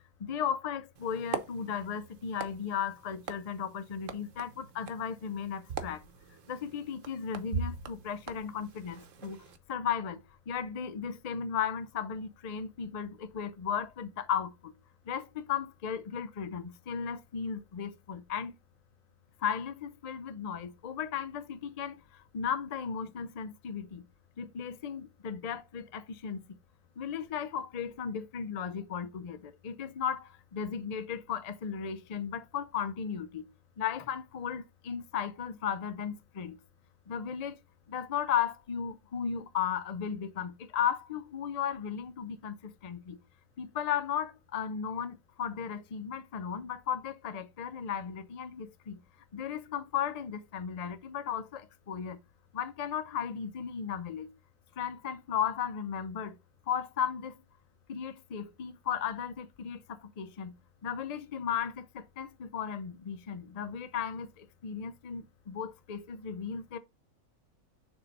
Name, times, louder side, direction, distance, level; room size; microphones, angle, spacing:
voice 1, 0.2-6.0 6.5-14.7 15.1-18.6 19.4-24.0 24.4-26.4 27.0-33.4 33.8-36.6 37.1-37.6 37.9-43.2 43.6-49.0 49.3-52.2 52.5-54.3 54.8-56.4 56.7-57.4 57.9-60.5 60.8-66.8, left 8 dB, 75° left, 0.3 m, -35 dB
sound 1, 1.0-9.6, right 5 dB, 65° right, 1.2 m, -42 dB
6.7 x 3.9 x 4.0 m
omnidirectional pair, 1.5 m